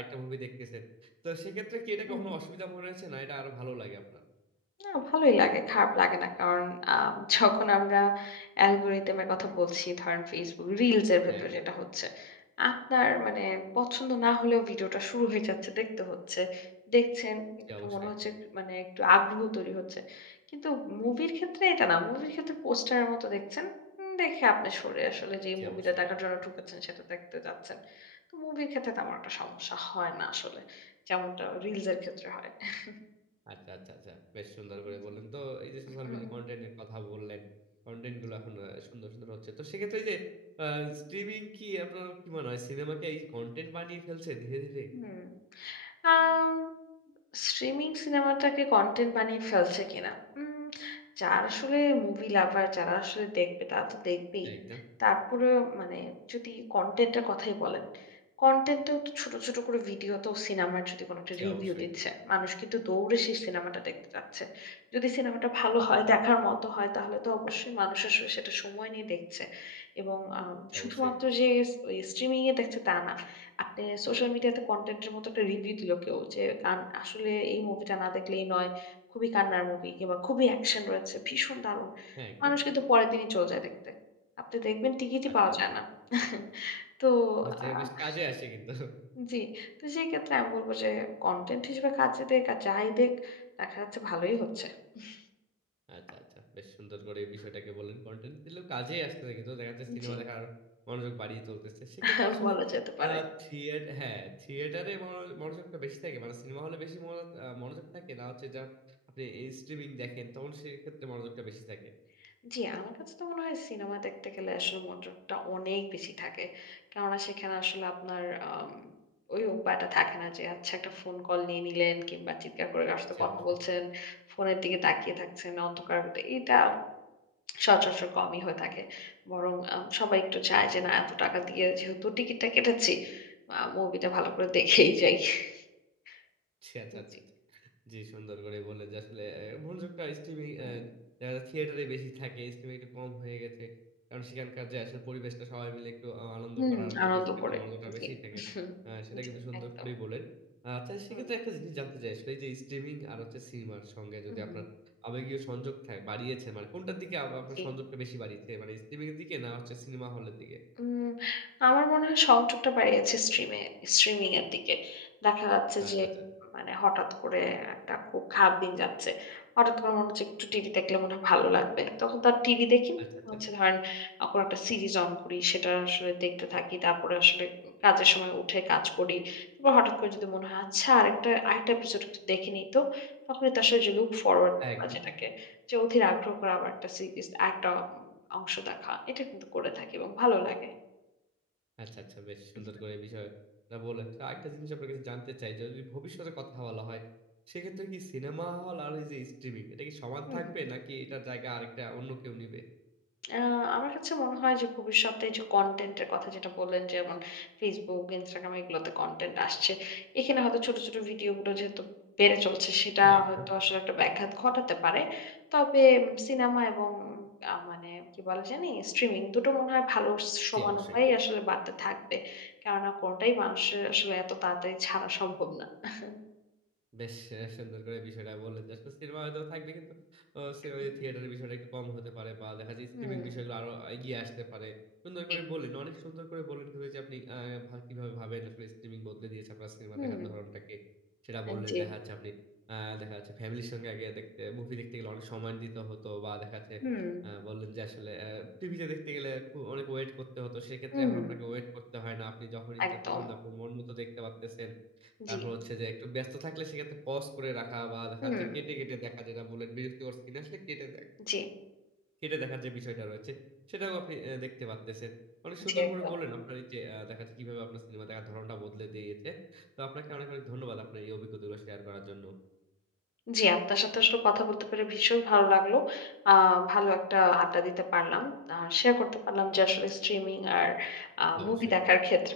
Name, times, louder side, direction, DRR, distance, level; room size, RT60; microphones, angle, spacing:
voice 1, 0.0-4.2 11.3-11.5 17.7-18.1 25.6-26.0 33.5-37.4 37.9-40.2 40.6-44.9 54.4-54.8 61.3-61.9 66.1-66.2 70.7-71.1 82.2-82.5 85.5-85.6 87.4-88.9 95.9-100.5 100.9-102.6 103.0-108.7 109.2-111.8 123.1-123.4 136.6-137.1 137.5-140.9 141.2-143.7 144.1-147.1 147.5-148.4 148.8-150.2 150.6-154.6 155.0-160.6 165.8-166.2 173.3-173.4 184.6-185.1 191.8-193.3 193.7-197.0 197.5-202.6 213.0-213.5 220.5-221.0 226.9-229.8 230.1-234.7 235.0-240.8 241.2-242.3 242.7-246.8 247.2-250.1 250.4-251.6 251.9-252.8 253.1-254.7 255.0-261.0 262.2-263.4 263.7-265.1 265.4-272.3 281.4-281.5, right 2 dB, 30° right, 8 dB, 0.5 m, -41 dB
voice 2, 4.8-19.8 20.1-23.7 24.0-26.9 27.3-32.9 34.9-35.0 36.0-36.4 44.9-46.7 47.3-54.5 55.0-57.9 58.4-73.5 73.8-83.6 83.9-84.0 84.5-85.8 86.1-87.9 89.2-95.2 99.9-100.2 102.0-103.2 112.4-112.9 113.2-118.9 119.3-126.7 127.5-135.6 136.1-136.2 136.9-137.0 140.6-140.8 146.6-147.6 148.3-148.7 154.3-154.6 157.6-157.7 160.8-166.1 166.5-173.0 173.3-184.5 184.8-188.0 188.3-189.2 189.5-190.7 192.6-192.7 200.3-200.4 203.3-211.9 212.2-226.2 232.9-233.3 235.3-235.4 240.0-240.3 241.5-241.8 246.8-247.3 250.9-251.3 252.8-253.3 255.2-255.4 258.2-258.5 261.3-261.5 265.8-266.1 273.3-282.3, left 4 dB, 45° left, 10 dB, 0.5 m, -29 dB
8.0 x 3.0 x 4.5 m, 0.93 s
head